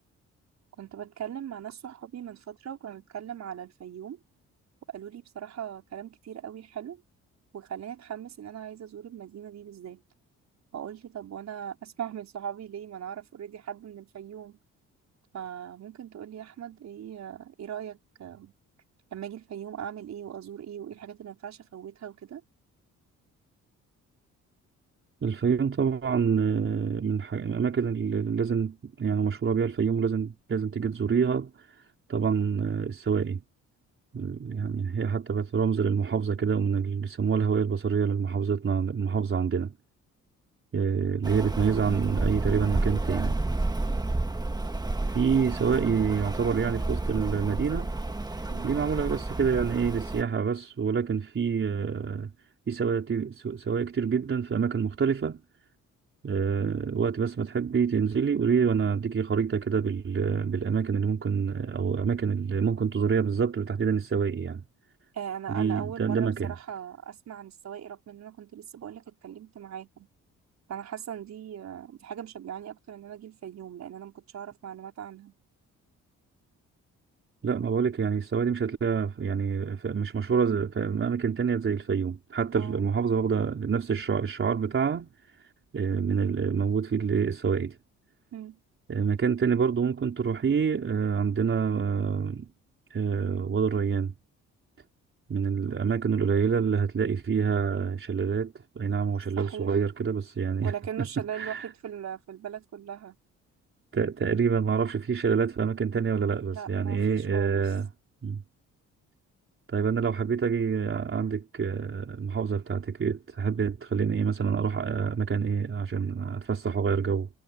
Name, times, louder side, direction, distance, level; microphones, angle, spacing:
voice 1, 0.8-4.2 4.9-7.0 7.5-10.0 10.7-14.6 15.3-18.5 19.1-22.4 48.5-48.7 65.1-70.1 70.7-75.3 82.6-82.9 88.3-88.6 99.4-99.8 100.6-103.2 106.3-107.7, right 9 dB, 65° right, 4.6 m, -39 dB
voice 2, 25.2-31.8 32.1-33.4 34.1-39.7 40.7-43.4 45.1-47.9 48.6-52.3 52.7-55.4 56.2-64.6 65.5-66.6 77.4-85.1 85.4-85.5 85.7-87.8 88.9-92.5 92.9-94.1 95.3-101.7 103.9-107.9 108.2-108.4 109.7-117.3, right 6 dB, 45° right, 4.2 m, -27 dB
Rain, 41.2-50.2, right 2 dB, 15° right, 1.6 m, -30 dB
cardioid pair, 90°, 30 cm